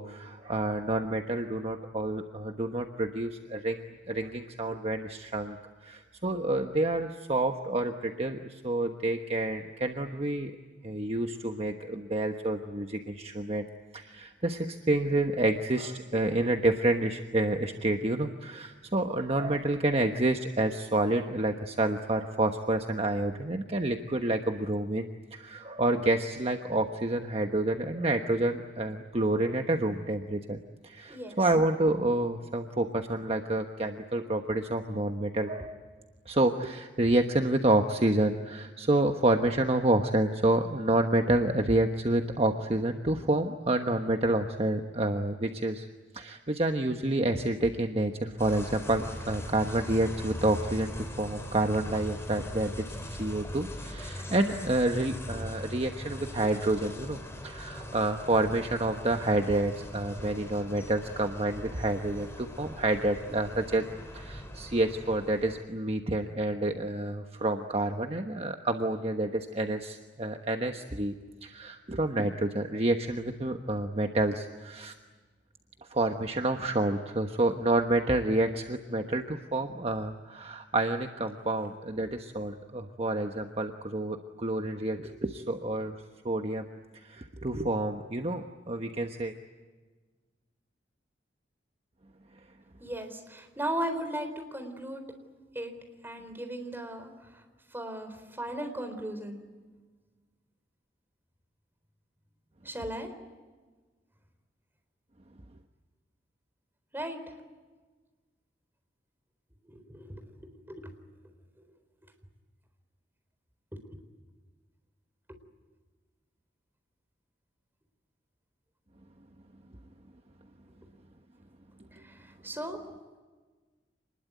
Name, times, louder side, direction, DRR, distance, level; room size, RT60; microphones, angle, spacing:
voice 1, 0.0-5.6 5.9-8.4 8.6-10.5 10.8-13.6 13.9-25.0 25.3-30.6 30.8-35.7 36.3-45.9 46.1-50.9 51.2-52.7 53.2-57.2 57.4-63.8 64.1-71.1 71.4-74.9 75.9-85.9 86.2-86.7 87.1-89.3, right 2 dB, 35° right, 5 dB, 1.2 m, -28 dB
sound 1, 48.4-65.6, left 1 dB, 15° left, 4.0 m, -41 dB
voice 2, 92.8-95.0 95.5-95.7 96.0-97.4 97.7-99.4 102.6-103.1 106.9-107.2 109.7-110.2 110.7-110.9 113.8-114.0 121.9-122.8, right 1 dB, 10° right, 6 dB, 4.0 m, -37 dB
27.0 x 20.5 x 9.2 m, 1.4 s
head